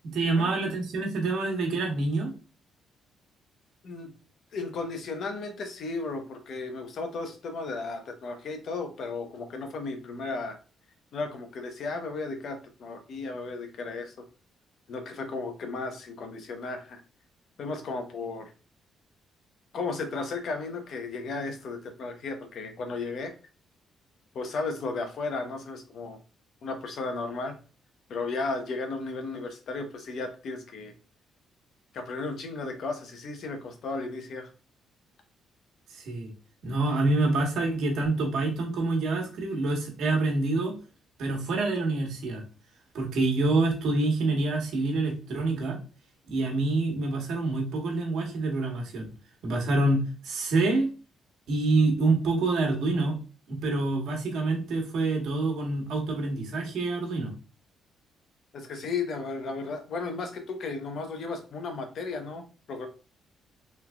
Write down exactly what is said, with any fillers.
¿Te llamaba la atención este tema desde que eras niño? Mm, Incondicionalmente sí, bro, porque me gustaba todo ese tema de la tecnología y todo, pero como que no fue mi primera, no era como que decía, ah, me voy a dedicar a tecnología, me voy a dedicar a eso, no que fue como que más incondicional, fue más como por cómo se trazó el camino que llegué a esto de tecnología, porque cuando llegué, pues sabes lo de afuera, ¿no? Sabes como una persona normal, pero ya llegando a un nivel universitario, pues sí, ya tienes que, que aprender un chingo de cosas, y sí, sí me costó al inicio. Sí. No, a mí me pasa que tanto Python como JavaScript los he aprendido, pero fuera de la universidad. Porque yo estudié ingeniería civil electrónica y a mí me pasaron muy pocos lenguajes de programación. Me pasaron C y un poco de Arduino, pero básicamente fue todo con autoaprendizaje Arduino. Es que sí, la, la verdad, bueno, es más que tú que nomás lo llevas como una materia, ¿no? Progr-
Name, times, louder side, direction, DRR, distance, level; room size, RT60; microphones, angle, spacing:
voice 1, 0.0-2.3 35.9-36.3 36.6-40.8 41.2-42.4 42.9-45.8 46.3-49.1 49.4-50.9 51.5-53.2 53.5-57.3, right 2 dB, 75° right, 2 dB, 1.1 m, -26 dB
voice 2, 4.5-10.6 11.1-14.1 14.9-17.0 17.6-18.5 19.7-23.3 24.3-26.2 26.6-27.5 28.1-30.9 31.9-34.5 58.5-62.4 62.7-62.9, left 3 dB, 65° left, 6 dB, 0.8 m, -34 dB
3.5 x 3.2 x 2.2 m, 0.35 s
cardioid pair, 90°, 0 cm